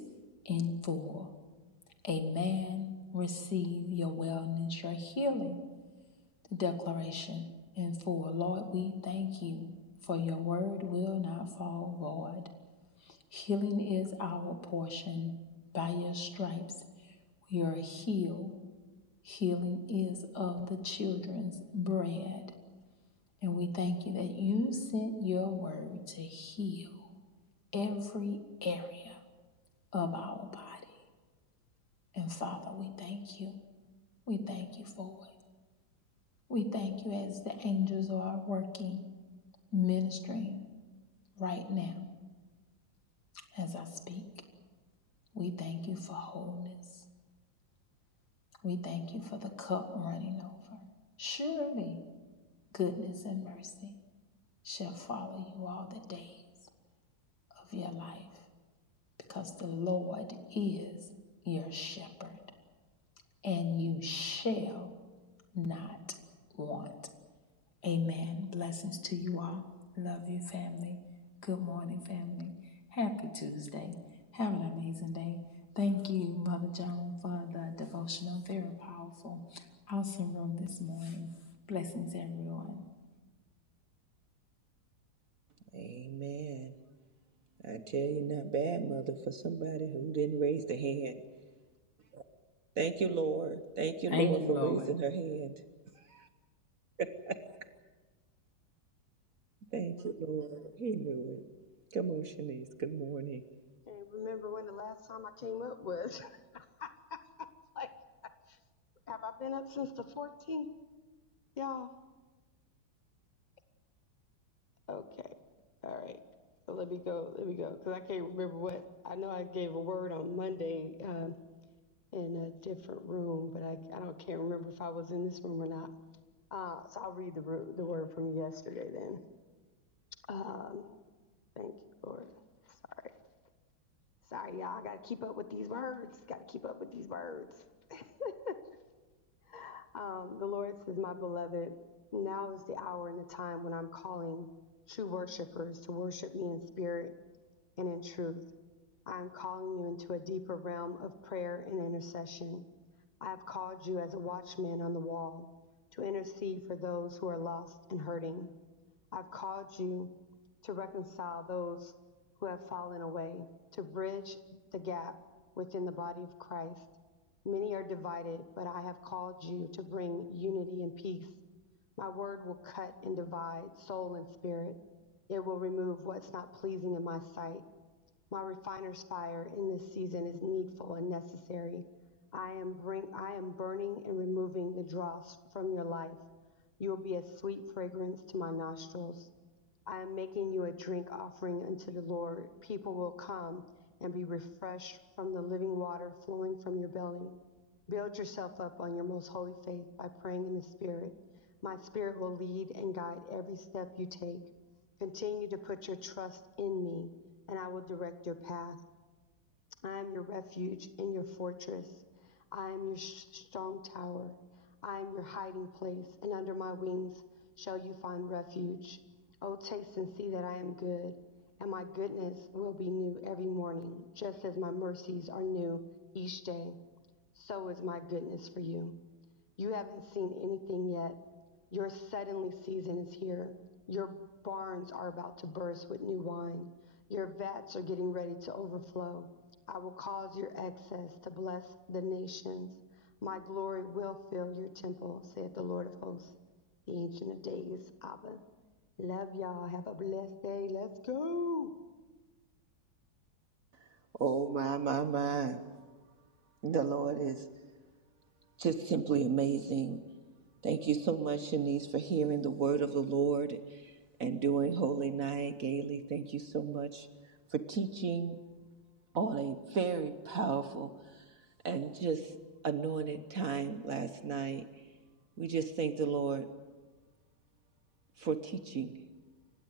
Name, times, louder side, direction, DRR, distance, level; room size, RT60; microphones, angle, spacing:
voice 1, 0.5-1.3 2.0-2.9 3.1-5.6 6.5-7.5 7.8-9.7 10.0-12.4 13.1-15.3 15.7-16.6 17.5-18.5 19.2-22.4 23.4-27.1 27.7-29.2 29.9-30.8 32.1-33.6 34.3-35.3 36.5-39.0 39.7-40.6 41.4-42.1 43.5-44.2 45.3-46.8 48.6-50.8 51.2-52.0 52.7-53.9 54.6-56.4 57.6-58.3 59.3-61.0 61.5-62.4 63.4-64.9 65.5-66.0 66.6-66.9 67.8-69.6 70.0-71.0 71.4-72.5 72.9-74.0 74.3-75.4 75.8-81.3 81.7-82.8 94.1-94.9, left 4 dB, 55° left, 6 dB, 2.6 m, -35 dB
voice 2, 85.7-86.7 87.6-91.2 92.8-95.5 96.1-96.3 97.0-97.3 99.7-101.4 101.9-103.4 254.2-255.6 256.6-257.4 258.6-260.0 260.6-263.9 264.2-267.1 267.5-268.4 269.1-271.2 271.6-272.4 272.6-274.6 275.4-276.5 278.2-278.9, right 6 dB, 50° right, 10 dB, 1.3 m, -33 dB
voice 3, 103.9-107.2 107.7-107.9 108.5-108.6 109.1-110.7 111.6-111.9 114.9-115.3 115.8-116.2 116.7-121.3 122.1-125.9 126.5-129.2 130.3-131.0 131.6-131.7 132.0-132.3 134.3-137.6 137.9-138.6 139.5-141.8 142.1-144.5 144.9-147.1 147.8-148.4 149.1-152.6 153.2-155.5 155.9-158.5 159.1-160.1 160.6-161.9 162.4-164.4 164.7-165.1 165.6-166.8 167.4-171.3 172.0-174.7 175.3-177.6 178.3-181.8 182.3-186.2 186.8-189.3 189.9-193.6 194.0-197.3 197.9-201.1 201.6-204.4 205.0-207.1 207.5-208.8 209.8-212.0 212.5-214.4 214.8-217.2 217.6-219.0 219.4-221.1 221.6-225.8 226.1-226.8 227.4-228.9 229.6-231.1 231.7-233.5 233.9-234.2 234.4-236.7 237.1-239.3 239.7-242.7 243.2-246.3 246.9-248.4 249.0-251.7, left 4 dB, 70° left, 11 dB, 0.4 m, -39 dB
29.0 x 16.0 x 9.3 m, 1.3 s
omnidirectional pair, 2.2 m